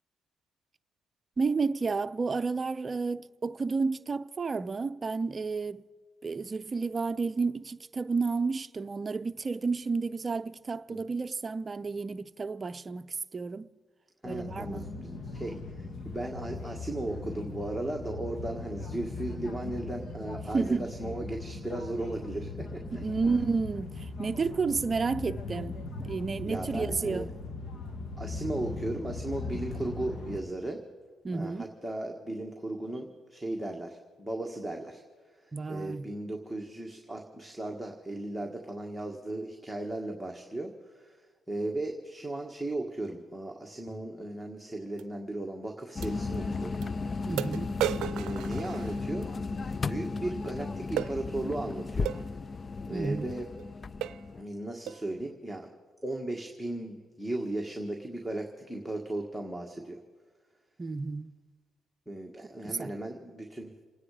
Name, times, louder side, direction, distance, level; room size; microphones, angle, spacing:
voice 1, 1.4-5.8 6.2-13.7 14.2-14.9 20.5-20.9 22.9-27.3 31.2-31.7 35.5-36.1 47.2-47.8 52.9-53.3 60.8-61.3 62.6-62.9, right 4 dB, 35° right, 0.6 m, -31 dB
sound 1, 14.2-30.4, left 3 dB, 60° left, 1.9 m, -39 dB
voice 2, 14.2-23.1 26.5-27.3 28.2-30.8 31.3-35.0 35.3-46.8 48.1-52.1 52.8-53.5 54.4-55.7 56.0-60.0 62.1-63.7, right 1 dB, ahead, 1.7 m, -36 dB
sound 2, 45.0-45.1 46.0-46.1 46.8-46.9 47.4-49.3 51.0-51.2 52.1-52.3 53.0-53.2 53.6-53.7 54.0-54.3 54.9-55.1, right 12 dB, 85° right, 0.5 m, -34 dB
sound 3, 46.0-54.4, left 4 dB, 35° left, 0.4 m, -35 dB
29.0 x 9.7 x 5.0 m
cardioid pair, 90°, 0 cm